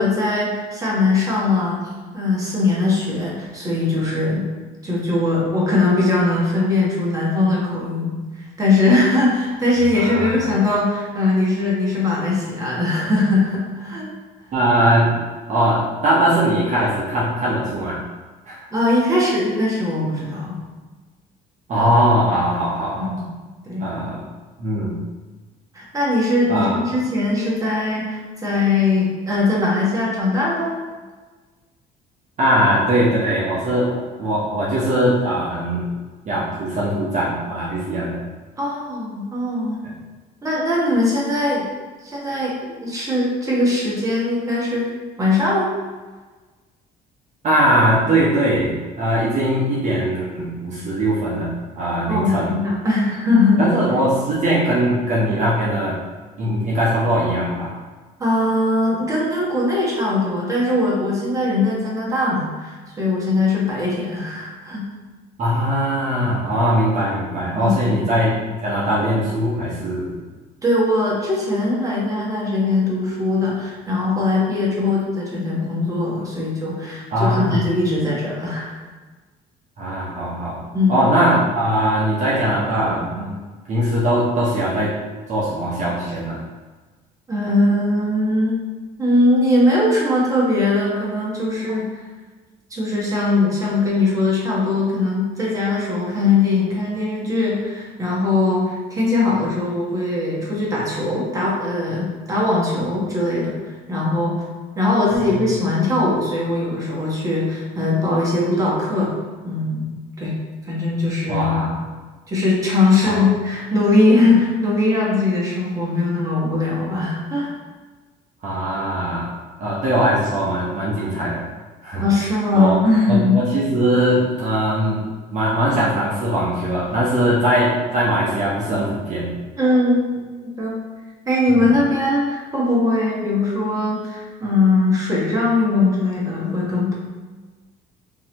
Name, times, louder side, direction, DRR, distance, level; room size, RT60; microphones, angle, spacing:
voice 1, 0.0-4.5 4.8-14.1 18.7-20.6 23.0-23.3 23.6-23.9 25.7-30.8 38.6-39.9 40.4-41.7 42.0-45.7 52.1-53.6 58.2-64.9 67.5-68.0 70.6-78.7 80.7-81.0 87.3-88.6 89.0-91.9 92.7-104.4 104.8-109.1 109.4-109.9 110.2-110.4 110.6-111.6 112.3-117.5 122.0-123.4 129.6-130.2 130.6-130.8 131.3-136.9, left 2 dB, 20° right, -5 dB, 1.2 m, -20 dB
voice 2, 9.9-10.5 14.5-15.2 15.5-18.0 18.5-18.6 21.7-23.2 23.8-24.2 24.6-25.0 26.5-26.7 32.4-35.9 36.3-38.2 47.4-52.6 53.6-56.0 56.4-57.7 65.4-68.3 68.6-70.2 77.1-77.6 79.8-80.6 80.9-83.3 83.7-85.0 85.3-86.4 105.2-105.3 111.3-111.8 113.0-113.2 118.4-119.3 119.6-121.5 121.8-122.0 122.5-122.8 123.1-125.0 125.3-129.3 131.5-131.7, equal, 45° right, -6 dB, 0.8 m, -20 dB
3.8 x 2.7 x 3.0 m, 1.3 s
cardioid pair, 110°, 17 cm